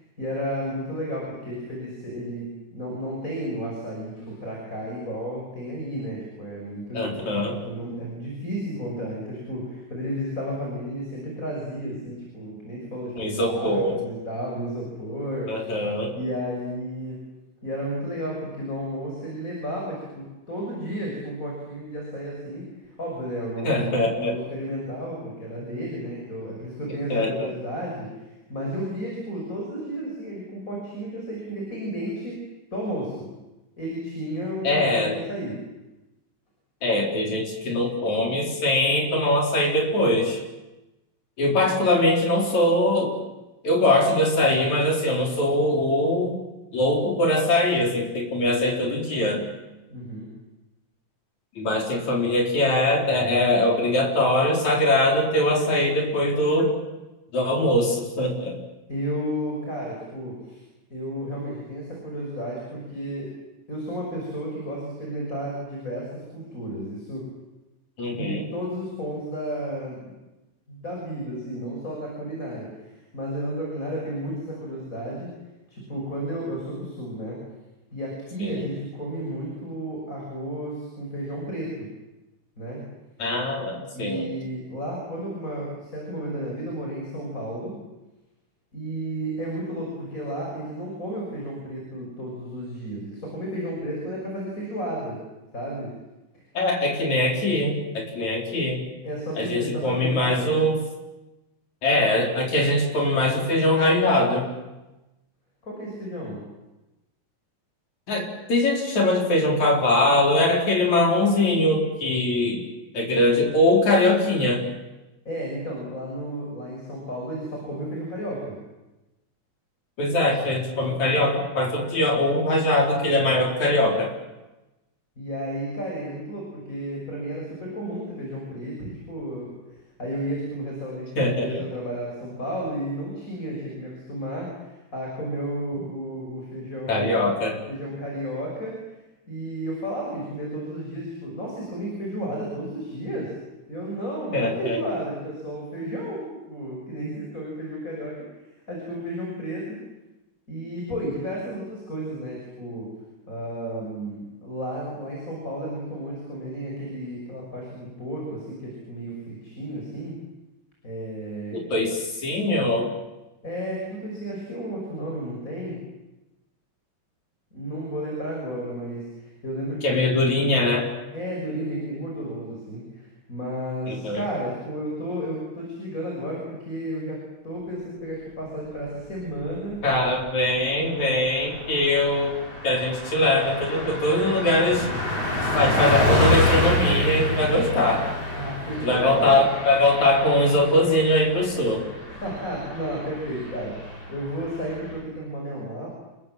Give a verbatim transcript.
E era muito legal, porque tipo, ele, ele não, não tem no açaí, tipo, pra cá igual tem aí, né? Tipo, é muito, Aham. não- é muito difícil encontrar. Então, tipo, quando ele visitava a família, ele sempre trazia, assim, tipo, que nem tu falou, Um tipo, isopor. bolachas e tal, no isopor. Aham. E aí, e era muito legal, porque no almoço ele levava, tipo, todo dia, tipo, um potinho de açaí assim. Óbvio, né? Eu não, não, não experimentava, porque era dele, né? Então, é por isso que eu tenho essa curiosidade. Mas eu via, tipo, todos os dias, assim, ele com um potinho de açaí, tipo, independente do almoço. Ele tinha um potinho de É, açaí. é, tem gente que não come sem tomar um açaí depois. Eu particularmente não sou. Eu gosto de açaí, mas assim, eu não sou o louco por açaí, assim, que tem que comer açaí todo dia. Mas tem família que é, é, é obrigatório, sagrado, ter o açaí depois do, do almoço. Eu, cara, tipo, eu realmente tenho essa curiosidade porque eu sou uma pessoa que gosta de experimentar diversas culturas. Isso em Uhum. todos os pontos da, da vida, assim, não só na culinária. Mas na culinária eu tenho muito essa curiosidade. Tipo, quando eu, eu sou do sul, né? E aqui a Sim. gente come muito arroz com feijão preto, né? Ah, sim. E lá, quando uma certo momento da minha vida, eu morei em São Paulo. E é muito louco, porque lá eles não comem o feijão preto todos os dias. Eles só comem feijão preto quando é pra fazer feijoada, sabe? É, é que nem aqui. É que nem aqui. É só, A fe... é gente só pra come mais feijoada. o. É, aqui a gente come mais o feijão ralado. Qual que é esse feijão? É, tem gente que chama de feijão cavalo, é aquele marronzinho que é grande, ou carioquinha. É, então, lá, no, lá em São Paulo eles só comem o feijão carioca. Pois é, que a gente come carioca quase todo dia, ou o rajado, que ele é maior que o carioca. E aí, cara, é muito louco, porque pra mim era super comum ter feijão preto, e tipo, aí eu ia, tipo, no restaurante da empresa que eu trabalhava em São Paulo e não tinha, tinha que me acostumar a comer o, o, o feijão, Carioca. feijão carioca, e eu falava que a gente comia todos os dias, tipo, nossa, vocês comem feijoada todos os dias? Eu, não, não é feijoada, tipo, é só o feijão, tipo, que nem vocês comem feijão carioca, a gente come feijão preto, e, pô, e diversas outras coisas, né? Tipo, ahn, lá, lá em São Paulo é muito comum eles comerem aquele, aquela parte do porco, assim, que é tipo meio fritinho, assim. É, O toicinho, é tipo assim, acho que tem um outro nome, não tem? Não vou lembrar agora, mas eu lembro que é meio que durinha, né? é de origem bem gorduroso, assim. Mas, Uhum. cara, tipo, eu tô, eu tô te ligando agora porque eu já tô pensando em pegar tipo, passagem para essa semana. Cara, vem, vem, que eu, que a gente te leva a todo, todos os lugares, vai te fazer toda a gastronomia e tu vai gostar. Ah, Tu vai fechou, cara. voltar, vai voltar com um isoporzinho aí pro sul. Não, perfeito, cara. Eu vou sair porque eu tenho que arrumar minha mala.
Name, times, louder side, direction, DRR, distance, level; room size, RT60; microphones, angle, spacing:
voice 1, 0.2-7.3 7.6-15.7 16.1-17.2 17.6-33.3 33.8-35.6 49.9-50.3 58.9-60.6 60.9-63.3 63.7-67.3 68.1-70.1 70.7-75.3 75.7-77.4 77.9-81.9 82.6-82.8 83.9-87.8 88.7-95.2 95.5-95.9 99.0-100.5 105.6-106.4 115.2-118.5 125.2-129.5 130.0-137.3 137.7-138.8 139.3-143.3 143.7-148.2 148.7-149.8 150.5-152.9 153.3-160.1 160.8-161.6 163.4-165.8 167.5-170.3 171.1-179.8 188.3-189.4 192.1-195.9, equal, 25° left, -2 dB, 6.7 m, -32 dB
voice 2, 6.9-7.6 13.2-13.9 15.5-16.1 23.6-24.3 27.1-27.5 34.6-35.1 36.8-40.4 41.4-43.2 43.6-46.4 46.7-49.4 51.6-56.7 57.3-58.6 68.0-68.4 78.4-78.6 83.2-84.2 96.6-98.8 99.4-100.8 101.8-104.5 108.1-112.6 112.9-114.6 120.0-124.1 131.2-131.6 136.9-137.6 144.3-144.8 161.5-162.9 169.8-170.9 173.9-174.2 179.8-182.4 182.6-184.9 185.5-188.1 188.8-191.8, left 1 dB, 70° left, -1 dB, 5.9 m, -22 dB
Car passing by, 179.3-179.9 180.3-180.4 180.7-195.0, left 1 dB, 55° left, 6.8 m, -28 dB
29.0 x 22.0 x 7.6 m, 1.0 s
omnidirectional pair, 3.4 m